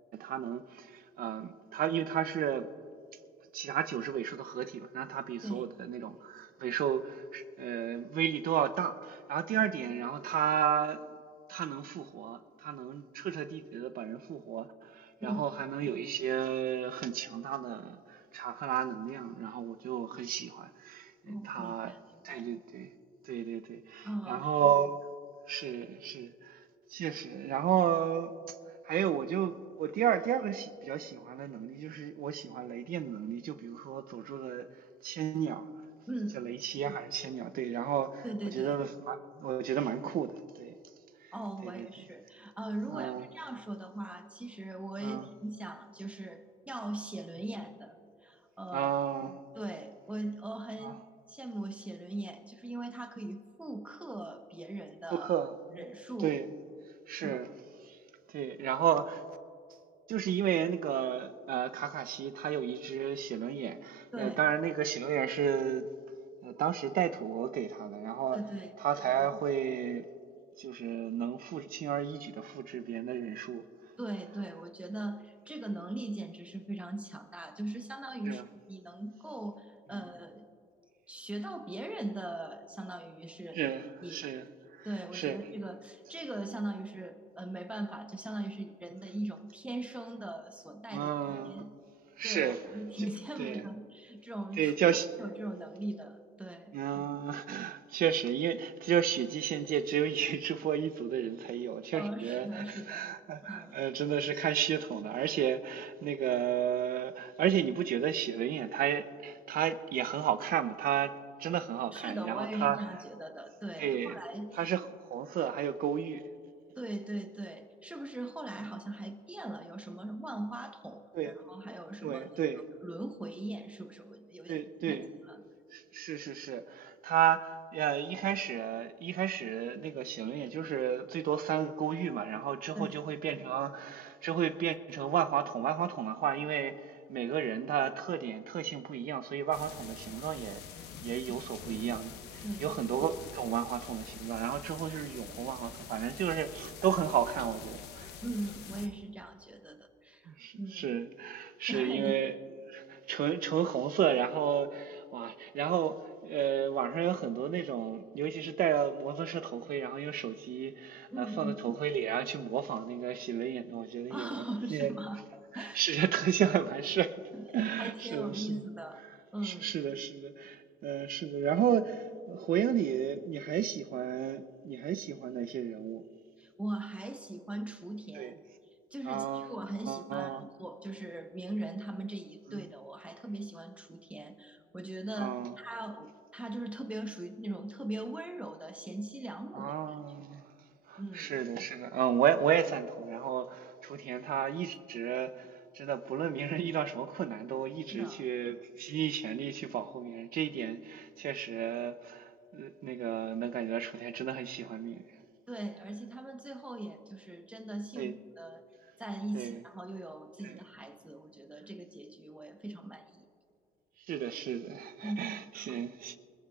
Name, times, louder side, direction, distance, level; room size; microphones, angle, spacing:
voice 1, 0.1-2.7 3.5-11.1 11.5-21.9 22.2-22.9 23.2-25.0 25.5-26.6 26.9-28.5 28.8-34.6 35.0-35.7 36.3-38.2 38.5-40.3 40.6-40.7 41.6-41.9 42.9-43.2 45.0-45.3 48.7-49.4 50.8-50.9 55.1-55.8 56.2-56.5 57.1-57.5 57.9-58.0 58.3-59.2 60.1-65.9 66.4-68.4 68.8-70.0 70.6-73.6 78.3-78.4 79.9-80.0 83.5-84.4 84.8-84.9 85.1-85.4 90.9-91.6 92.2-92.6 93.0-93.1 93.4-93.6 94.6-95.1 96.7-111.1 111.4-112.8 113.8-114.2 114.5-116.2 121.1-121.3 122.0-122.6 124.5-125.1 125.7-140.6 141.0-148.1 150.3-152.3 152.7-164.9 165.5-167.1 167.5-168.6 169.4-176.0 178.1-178.3 179.1-179.5 179.9-180.4 182.5-182.6 185.2-185.5 189.5-190.4 190.9-205.0 208.0-208.2 209.3-209.6 210.4-210.6 214.1-216.2, right 9 dB, 60° right, 0.6 m, -33 dB
voice 2, 21.2-22.5 24.0-24.6 36.1-36.4 38.2-38.8 41.3-48.0 48.2-48.9 49.5-55.3 55.8-56.4 57.2-57.5 64.1-64.4 68.3-68.7 74.0-78.4 78.7-80.5 81.1-83.6 84.0-84.2 84.8-91.8 92.2-94.7 95.2-96.7 101.9-103.1 103.5-103.8 111.9-114.6 116.8-122.3 122.8-125.0 125.3-125.4 132.7-133.0 141.3-141.4 142.4-142.8 148.2-151.0 151.7-152.2 161.1-161.6 164.1-165.8 167.3-167.4 167.8-169.0 169.3-169.7 176.4-178.3 178.9-190.0 190.3-190.4 191.0-191.4 197.9-198.2 205.5-208.6 209.0-213.3 215.0-215.3 215.5-215.8, right 2 dB, 5° right, 1.1 m, -40 dB
sound 1, 139.5-148.9, left 7 dB, 80° left, 1.0 m, -46 dB
24.5 x 14.0 x 2.4 m
cardioid pair, 110°, 17 cm